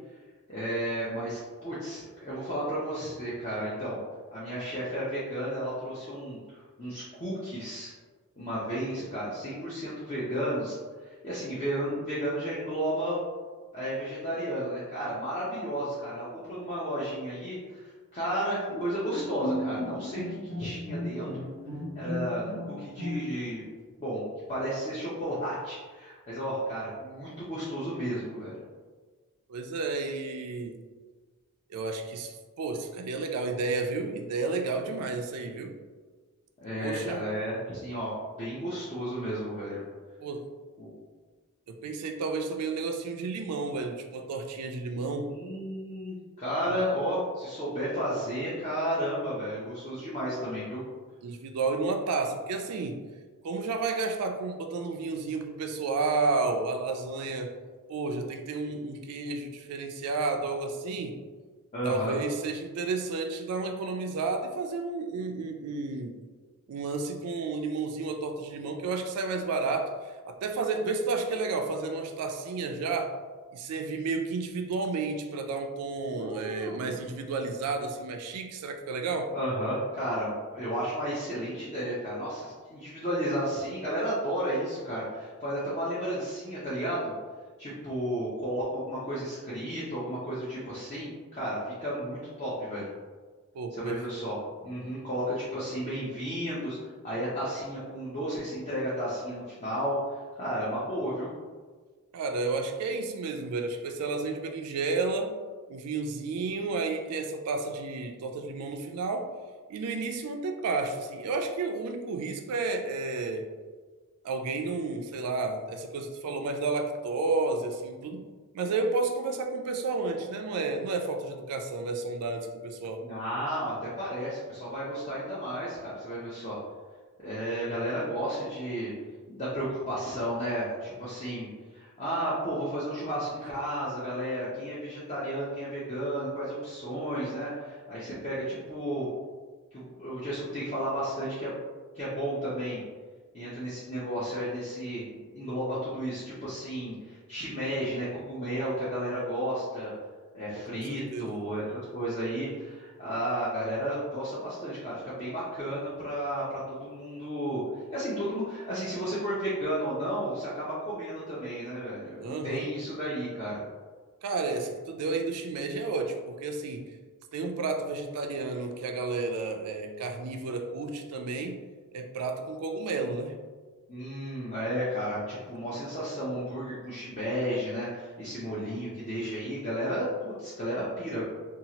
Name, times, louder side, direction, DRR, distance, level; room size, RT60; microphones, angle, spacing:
voice 1, 0.5-4.0 4.3-7.9 8.4-10.7 11.0-13.2 13.7-21.3 21.9-23.6 24.0-28.6 36.6-38.1 38.4-39.8 40.8-40.9 45.3-50.8 61.7-62.2 76.1-77.0 79.3-87.1 87.6-92.9 93.7-96.8 97.0-100.0 100.4-101.3 123.0-126.6 127.2-128.9 129.3-139.1 139.7-141.5 141.9-142.8 143.3-145.1 145.3-149.9 150.3-157.6 157.9-163.6 173.9-181.2, equal, 30° left, -9 dB, 0.6 m, -33 dB
Bowed string instrument, 18.7-23.5, left 1 dB, 50° left, 1.3 m, -35 dB
voice 2, 29.5-30.8 31.7-35.8 36.8-37.3 40.2-40.4 41.7-45.3 46.7-46.8 49.9-50.0 51.2-53.0 53.4-57.5 57.9-61.2 61.8-66.2 66.7-73.2 73.5-79.3 93.5-94.0 102.1-105.3 105.7-109.3 109.7-113.5 114.2-118.3 118.5-123.0 150.7-151.4 162.2-162.7 164.2-166.8 167.3-171.6 171.9-173.4, right 3 dB, 90° right, 5 dB, 0.4 m, -31 dB
2.7 x 2.4 x 2.8 m, 1.4 s
head